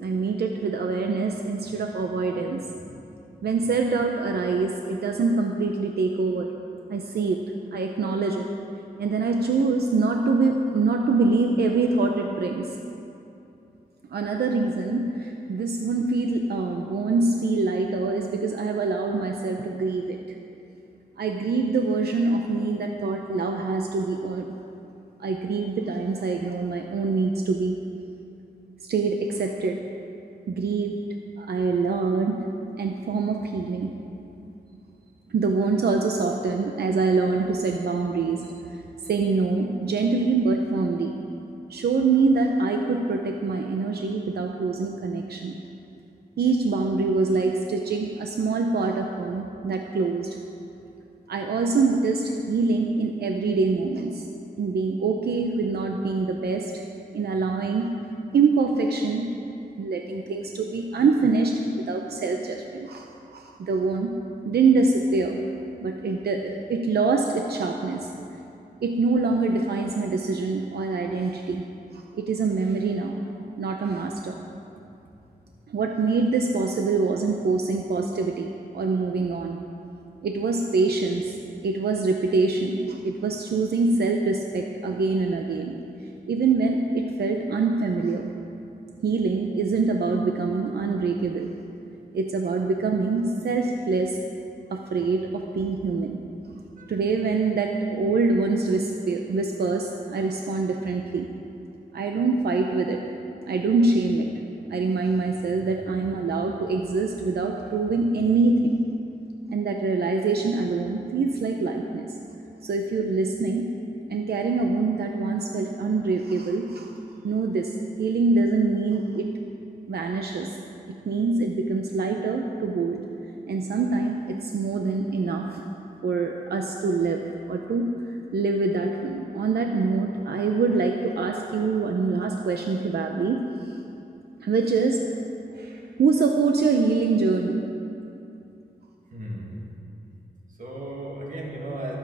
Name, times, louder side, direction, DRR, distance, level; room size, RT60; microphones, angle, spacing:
voice 1, 0.0-2.6 3.4-6.5 6.9-8.5 9.0-12.8 14.1-20.4 21.2-24.5 25.2-27.8 28.8-29.8 30.5-31.0 31.4-32.5 32.8-33.9 35.3-41.1 41.7-45.6 46.4-50.4 51.3-54.3 54.6-56.8 57.1-58.0 58.3-59.3 59.8-64.2 64.4-65.5 65.8-68.1 68.8-71.6 71.9-73.2 73.6-74.4 75.7-79.6 80.2-81.4 81.6-85.8 86.0-88.3 89.0-91.5 92.1-94.3 94.7-96.2 96.9-101.3 101.9-103.1 103.5-104.3 104.7-108.8 109.5-112.2 112.6-113.7 114.1-116.9 117.2-119.4 119.9-120.6 121.1-123.1 123.5-125.7 126.0-133.8 134.4-135.1 135.5-137.6, right 4 dB, 85° right, 3 dB, 0.7 m, -25 dB
voice 2, 2.7-3.4 96.8-96.9 105.4-105.7 106.0-106.2 139.1-139.7 140.5-142.0, right 1 dB, 55° right, -2 dB, 2.3 m, -37 dB
23.5 x 8.2 x 4.9 m, 2.7 s
wide cardioid pair, 175°, 16 cm